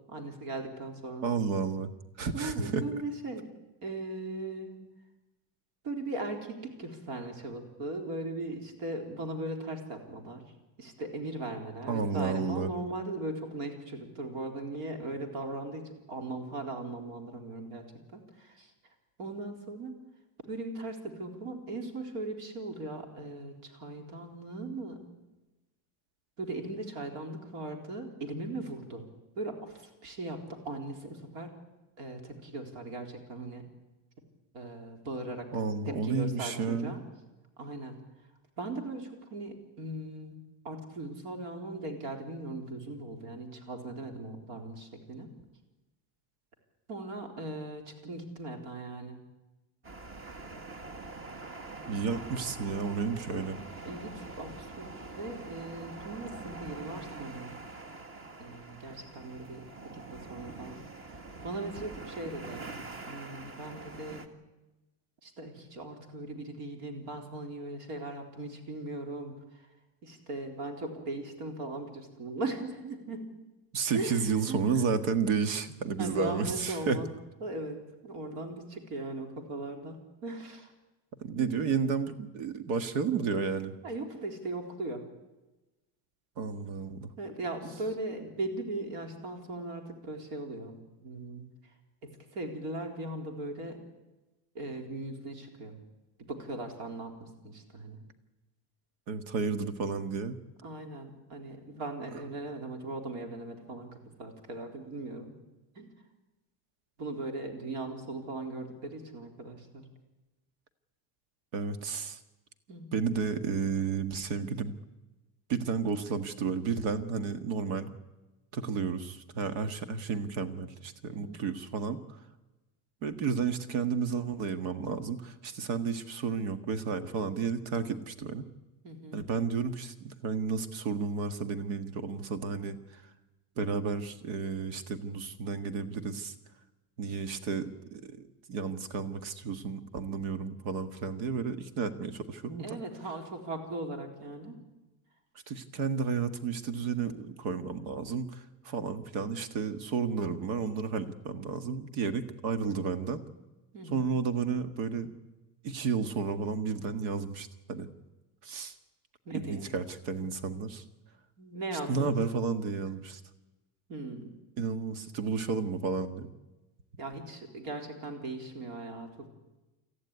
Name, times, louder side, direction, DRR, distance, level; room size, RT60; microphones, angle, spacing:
voice 1, 0.1-1.3 2.3-3.5 3.8-4.8 5.8-10.4 10.8-17.9 18.1-18.7 19.2-19.9 20.5-25.1 26.4-31.6 32.0-33.6 34.5-35.5 35.9-37.0 37.6-37.9 38.6-40.4 40.6-45.3 46.9-49.2 53.8-57.6 58.4-60.8 61.4-62.7 63.1-64.3 65.2-69.7 70.0-73.3 73.9-74.8 76.0-77.1 77.4-80.7 81.3-81.6 83.8-85.0 87.2-91.5 92.3-93.8 94.5-95.8 96.2-98.0 100.6-105.3 105.8-105.9 107.0-109.8 112.7-112.9 121.1-121.4 128.8-129.3 142.6-144.6 153.7-154.0 159.3-159.7 161.4-162.2 162.7-162.9 163.9-164.3 167.0-169.3, right 2 dB, 70° right, 4 dB, 3.9 m, -39 dB
voice 2, 1.2-1.9 2.2-2.8 11.9-12.7 35.5-37.0 51.9-53.6 73.7-77.0 81.2-83.8 86.4-87.1 99.1-100.4 111.5-112.2 112.9-114.7 115.5-118.0 118.5-122.0 123.0-128.5 129.1-133.0 133.6-136.3 137.0-138.2 138.5-142.8 145.5-153.2 153.9-155.1 155.6-157.9 158.4-158.7 159.3-160.8 161.9-163.2 164.6-166.3, right 5 dB, 85° right, 10 dB, 1.7 m, -32 dB
sound 1, 49.8-64.3, right 3 dB, 30° right, 1.5 m, -44 dB
23.0 x 14.0 x 9.7 m, 1.1 s
cardioid pair, 165°, 41 cm